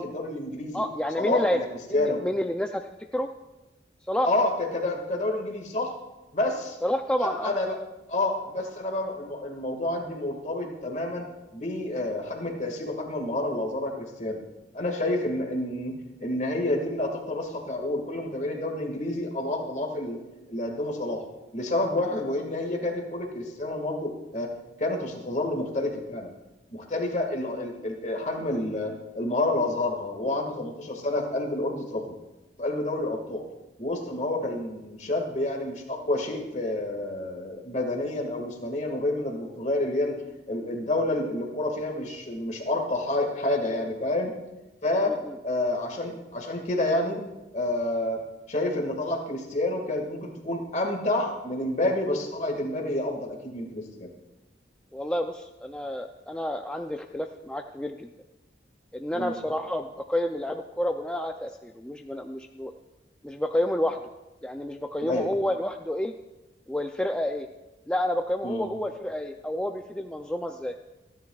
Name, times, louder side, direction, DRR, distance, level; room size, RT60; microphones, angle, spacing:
voice 1, 0.0-0.8 1.2-1.7 1.9-2.2 4.2-6.0 6.3-6.8 7.2-7.8 8.1-11.2 11.5-14.4 14.7-20.2 20.5-21.2 21.5-24.5 24.8-26.3 26.7-32.2 32.6-33.4 33.8-40.2 40.5-44.3 44.8-45.2 45.4-47.2 47.5-48.2 48.5-54.1 59.1-59.3 65.0-65.3 68.4-68.7, left 1 dB, 40° left, 2 dB, 2.0 m, -29 dB
voice 2, 0.7-1.6 1.9-2.9 3.1-3.3 4.1-4.3 6.8-7.5 45.0-45.4 54.9-58.1 58.9-62.7 63.2-64.0 64.4-66.1 66.7-67.5 67.9-70.7, left 1 dB, 5° left, 4 dB, 0.4 m, -29 dB
29.0 x 10.5 x 2.4 m, 1.0 s
head